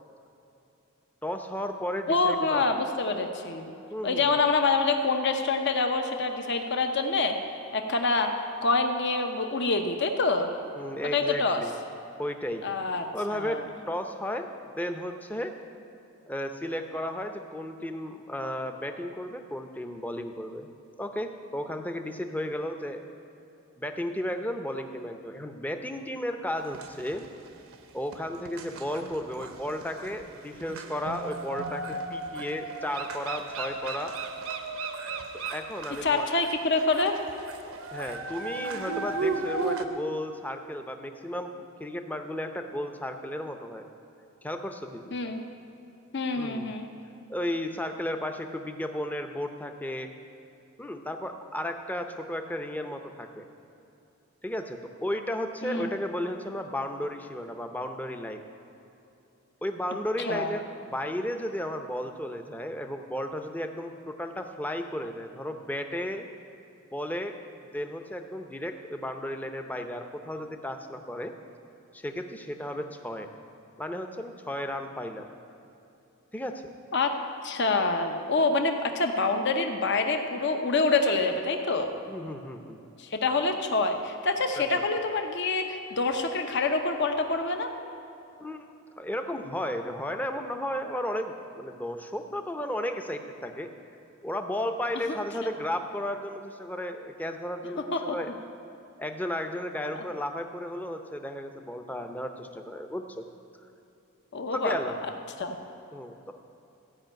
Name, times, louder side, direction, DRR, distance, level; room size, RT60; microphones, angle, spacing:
voice 1, 1.2-2.7 3.9-4.2 10.8-11.7 12.2-12.6 13.1-15.5 16.3-20.7 21.0-23.0 23.8-27.2 27.9-34.1 35.5-36.3 37.9-43.9 44.4-45.1 46.4-46.7 47.3-50.1 50.8-53.5 54.4-58.4 59.6-66.3 66.9-67.3 67.7-71.3 71.9-73.3 73.8-75.3 76.3-76.6 82.1-82.8 88.4-88.7 89.0-93.7 94.2-98.3 99.0-103.2 104.5-105.0 105.9-106.3, left 1 dB, 10° left, 5 dB, 0.6 m, -34 dB
voice 2, 2.1-3.7 4.0-7.3 7.7-8.3 8.6-10.5 11.1-11.6 12.6-13.6 36.0-37.2 45.1-45.4 46.1-46.9 55.6-55.9 60.3-60.6 76.9-77.2 77.4-81.9 83.0-87.7 97.9-98.0 104.3-104.9 105.4-105.6, left 3 dB, 55° left, 5 dB, 0.9 m, -26 dB
sound 1, 26.7-27.8 28.1-39.9, right 3 dB, 75° right, 0.9 m, -35 dB
14.5 x 5.5 x 8.9 m, 2.8 s
head